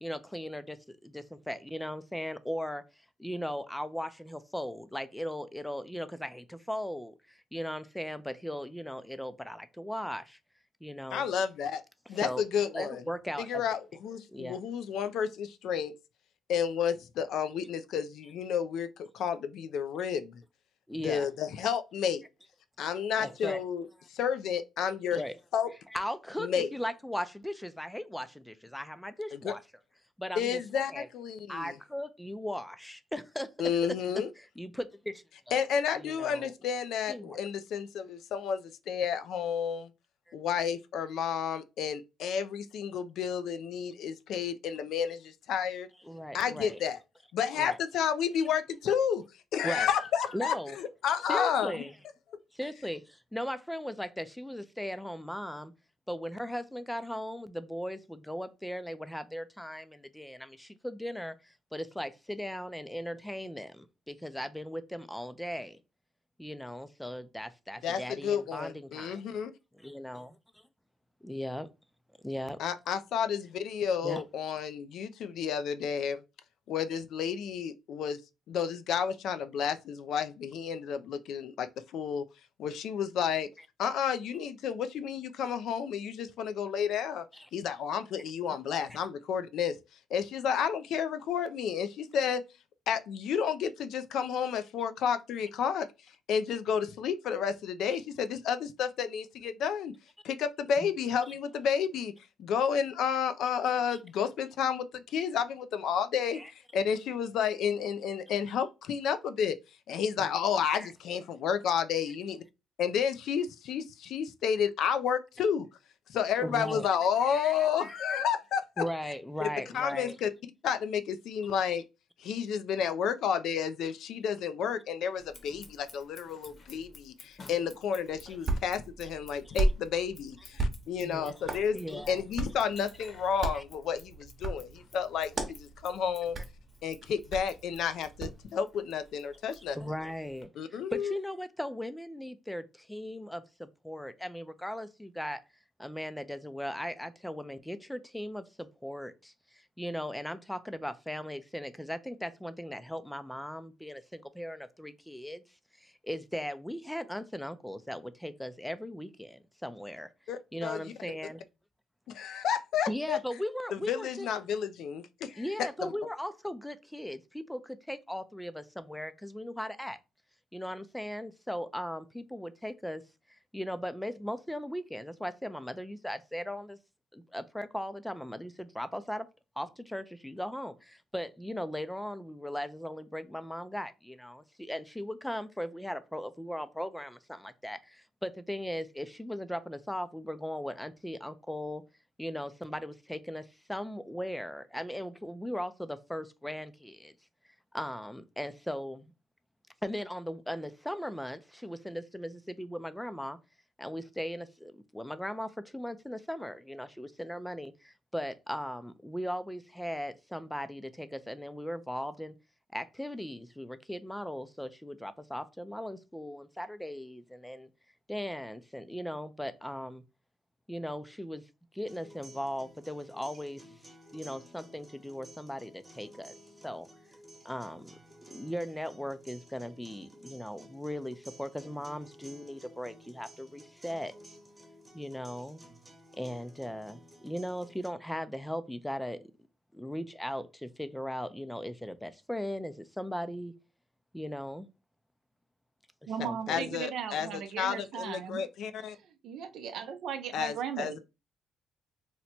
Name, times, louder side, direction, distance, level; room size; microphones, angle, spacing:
voice 1, 0.0-2.8 3.2-10.4 10.8-11.3 12.2-12.5 12.7-13.6 14.3-14.6 20.9-21.3 23.2-23.6 25.1-25.3 25.9-29.6 30.2-31.1 31.5-33.5 33.8-33.9 34.4-35.6 35.9-36.5 37.1-37.4 46.0-46.8 47.6-47.8 48.4-48.5 49.6-49.9 50.3-50.8 51.3-52.0 52.5-55.7 56.1-65.8 66.4-69.2 69.7-70.6 71.2-71.7 72.2-72.6 74.0-74.2 87.3-87.5 106.3-106.5 110.2-110.3 110.8-110.9 116.4-116.9 117.2-118.2 118.8-120.2 128.3-128.4 129.5-129.6 131.0-132.3 133.5-133.6 139.7-145.4 145.8-155.4 155.8-160.1 160.5-161.4 162.9-164.3 165.4-170.0 170.5-173.0 173.5-176.8 177.1-179.3 179.6-191.8 192.2-197.1 197.7-199.1 199.8-203.4 203.8-212.3 212.7-217.7 218.1-220.0 220.7-221.4 221.7-223.6 224.1-226.3 226.6-226.9 227.4-227.9 228.3-234.4 234.9-235.6 236.2-239.2 239.7-243.5 244.1-244.7 246.0-246.7, equal, 5° left, 0.4 m, -38 dB
voice 2, 11.1-11.8 12.1-13.0 13.4-15.9 16.5-20.4 21.0-22.2 22.8-25.2 25.5-25.7 26.4-26.7 29.4-29.5 30.4-31.7 33.6-34.3 35.5-39.9 40.3-45.9 46.3-47.0 47.3-49.2 49.5-51.8 67.8-69.5 72.6-76.2 76.7-78.2 78.5-82.2 82.6-83.5 83.8-87.3 87.5-89.8 90.1-92.4 92.9-95.9 96.3-99.9 100.2-102.1 102.4-109.6 109.9-112.4 112.8-115.7 116.1-118.9 119.4-119.5 119.7-120.3 120.6-121.8 122.2-136.4 136.8-139.8 140.6-141.2 160.3-160.9 162.1-163.2 163.7-165.9 246.5-249.0 250.3-250.9, left 7 dB, 75° left, 0.3 m, -31 dB
Scissors, 125.2-140.4, left 3 dB, 45° left, 0.9 m, -56 dB
Hands, 128.1-138.4, right 2 dB, 45° right, 0.9 m, -36 dB
sound 1, 221.9-237.9, right 1 dB, 20° right, 1.0 m, -54 dB
voice 3, 246.1-248.4 248.9-251.0, right 7 dB, 75° right, 0.5 m, -37 dB
2.8 x 2.1 x 4.1 m
cardioid pair, 90°, 0 cm